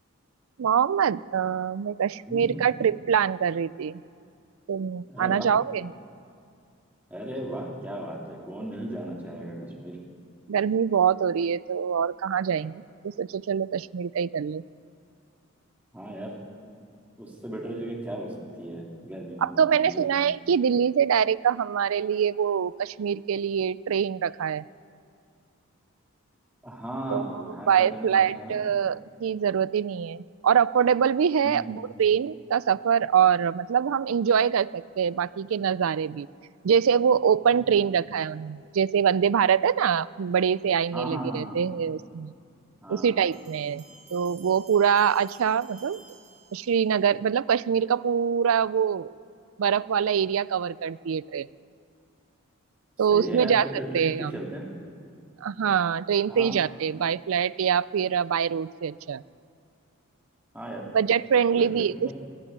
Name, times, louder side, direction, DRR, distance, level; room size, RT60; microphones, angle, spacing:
voice 1, 0.6-4.0 4.7-5.9 10.5-14.6 19.4-24.6 27.1-36.3 36.6-42.3 42.9-43.8 44.1-46.0 46.5-49.1 49.6-51.5 53.0-53.7 53.9-54.3 55.4-59.2 60.9-61.9, right 7 dB, 70° right, 19 dB, 0.4 m, -24 dB
voice 2, 2.3-2.7 5.1-5.5 7.1-10.0 15.9-16.3 17.2-20.1 26.6-28.7 31.4-31.7 37.5-37.6 40.9-41.6 42.8-43.3 53.1-54.7 56.3-56.5 60.5-60.9 61.5-62.1, right 1 dB, 5° right, -3 dB, 2.7 m, -36 dB
Bell, 43.3-47.1, right 4 dB, 85° right, 4.4 m, -54 dB
21.5 x 13.0 x 9.6 m, 2.4 s
head